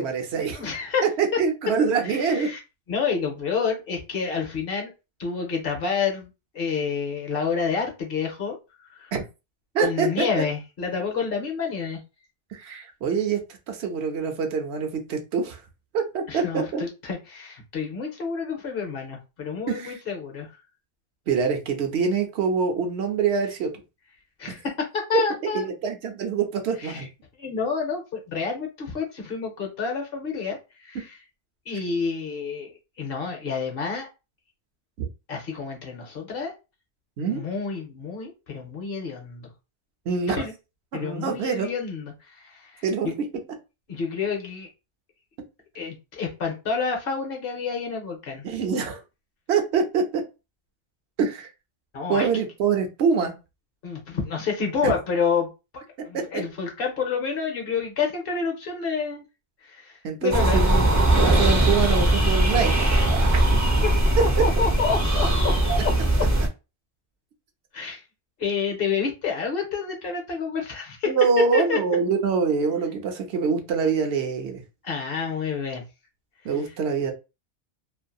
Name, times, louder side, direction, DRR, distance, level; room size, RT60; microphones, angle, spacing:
voice 1, 0.0-0.6 1.0-2.5 9.1-9.2 9.7-10.2 12.5-13.4 13.7-15.6 15.9-16.8 19.7-20.0 21.3-23.7 25.5-27.1 35.0-35.1 37.2-37.4 40.1-40.4 40.9-41.7 42.8-43.1 48.4-49.0 49.5-50.2 51.2-51.5 52.1-53.3 54.8-54.9 56.1-56.2 60.0-60.9 61.2-62.7 63.1-63.6 64.4-64.5 66.2-66.3 71.1-74.6 76.4-77.1, right 5 dB, 75° right, 5 dB, 0.9 m, -25 dB
voice 2, 0.5-1.0 2.0-2.6 2.9-4.9 5.2-6.3 6.5-8.5 9.0-9.1 9.8-12.0 16.3-20.5 24.4-25.7 26.8-27.0 27.4-31.1 31.7-34.1 35.3-36.5 37.3-39.5 40.4-40.5 40.9-43.2 43.9-44.7 45.7-48.4 51.9-52.3 53.8-55.5 56.0-59.2 59.6-60.7 63.8-63.9 64.2-65.9 67.7-68.0 68.4-71.1 71.5-71.8 74.8-75.8, left 5 dB, 60° left, 2 dB, 0.9 m, -29 dB
sound 1, 60.3-66.5, right 1 dB, 30° right, 0.3 m, -20 dB
2.6 x 2.5 x 2.2 m, 0.28 s
omnidirectional pair, 1.1 m